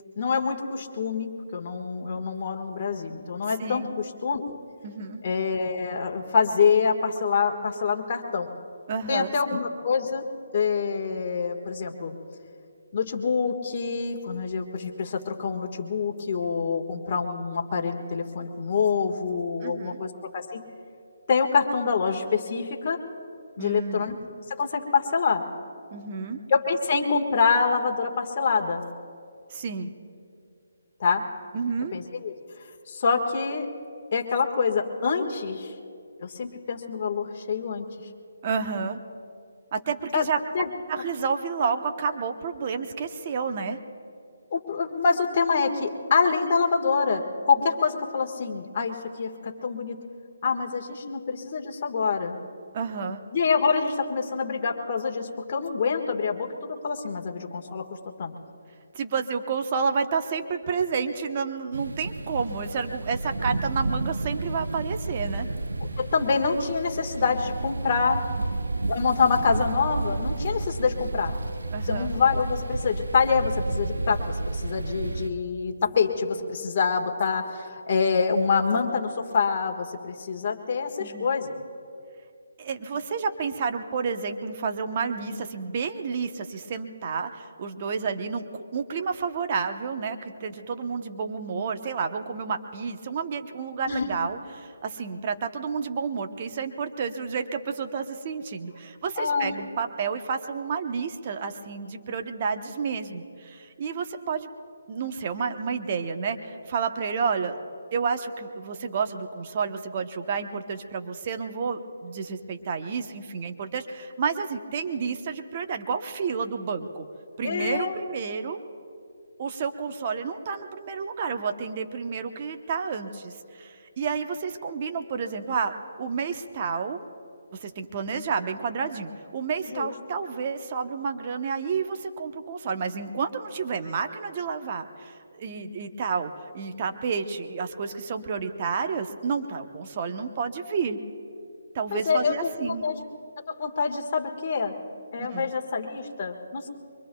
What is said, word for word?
não é muito costume, porque eu não eu não moro no Brasil, então não é tanto Sim. costume, Uhum. eh, fazer a parcelar parcelar no cartão. Tem Aham, até sim. alguma coisa, eh, por exemplo, notebook, quando a gen a gente precisa trocar um notebook ou comprar um aparelho telefônico novo, alguma Uhum. coisa pra trocar assim, tem o cartão da loja específica de Hum. eletrônico que você consegue parcelar. Uhum. Eu pensei em comprar a lavadora parcelada, Sim. tá, eu Uhum. pensei nisso. Só que é aquela coisa, antes eu sempre penso no valor cheio antes. Aham. Até porque já Até já resolve logo, acabou o problema, esqueceu, né. o pro mas o tema é que, além da lavadora, qualquer coisa que eu falo assim: "Ah, isso aqui ia ficar tão bonito. Ah, mas a gente não precisa disso agora". Aham. E aí agora a gente tá começando a brigar por causa disso, porque eu não aguento abrir a boca e tudo eu falo assim: "Mas a videoconsola custou tanto". Tipo assim, o consola vai estar sempre presente, não não tem como, esse argu essa carta na manga sempre vai aparecer, né. Porque também não tinha necessidade de comprar, vai montar uma casa nova, não tinha necessidade de comprar. Você não Aham. vai você precisa de talher, você precisa de prato, você precisa de de tapete, você precisa botar, eh, uma manta no sofá, você precisa ter essas Uhum. coisas. Eh, vocês já pensaram, por exemplo, em fazer uma lista, assim, bem lista, se sentar os dois ali num cu num clima favorável, né, que esteja todo mundo de bom humor, sei lá, vão comer uma pizza, um ambiente um lugar legal, assim, pra estar todo mundo de bom humor, porque isso é importante, o jeito que a pessoa tá se sentindo. Vocês pegam um papel e façam uma lista, assim, de prioridades mesmo. E você pode, não sei, é uma uma ideia, né, falar pra ele: "Olha, eu acho que você gosta do console, você gosta de jogar, é importante pra você, não vou desrespeitar isso, enfim, é importante, mas assim, tem lista de prioridade, igual fila do banco. Primeiro, É, primeiro, o seu console não tá no primeiro lugar, eu vou atender primeiro o que tá antes. E aí vocês combinam, por exemplo, ah, o mês tal, vocês têm que planejar bem quadradinho. O mês tal justo. talvez sobre uma grana e aí você compra o console, mas enquanto não tiver máquina de lavar e e tal, e tapete, e as coisas que são prioritárias, não tá, o console não pode vir. Pois Talvez é, eu fazer tô com assim. vontade eu tô com vontade de sabe o quê? Eh, ao invés Hum. dessa lista, não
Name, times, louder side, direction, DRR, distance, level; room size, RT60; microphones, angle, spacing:
voice 1, 0.2-4.5 5.2-8.5 9.1-10.2 10.5-12.1 12.9-20.6 21.3-23.0 23.6-24.1 24.6-25.4 26.5-28.8 31.0-31.2 31.9-32.3 32.9-33.7 34.1-35.7 36.2-37.8 40.1-40.3 40.5-40.7 44.5-49.9 50.4-52.4 53.3-58.3 66.0-68.2 68.9-71.3 71.8-81.5 93.9-94.0 99.2-99.5 117.4-117.9 129.7-129.9 141.9-142.3 142.6-143.0 143.6-144.7 145.1-146.7, left 5 dB, 40° left, 2 dB, 1.5 m, -26 dB
voice 2, 4.8-5.2 8.9-9.3 19.6-20.0 23.6-24.1 25.9-26.4 29.5-29.9 31.5-31.9 38.4-39.0 39.7-40.4 40.9-43.8 47.6-47.7 52.7-53.2 58.9-65.5 71.7-72.1 81.0-81.3 82.6-104.5 104.9-107.6 107.9-117.1 117.4-118.6 119.4-123.3 123.6-127.0 127.6-141.0 141.7-142.8 145.2-145.5, right 5 dB, 35° right, 6 dB, 0.9 m, -30 dB
sound 1, 61.7-75.3, right 2 dB, 85° right, 0.8 m, -31 dB
24.0 x 23.5 x 2.3 m, 2.4 s
hypercardioid pair, 160°, 0 cm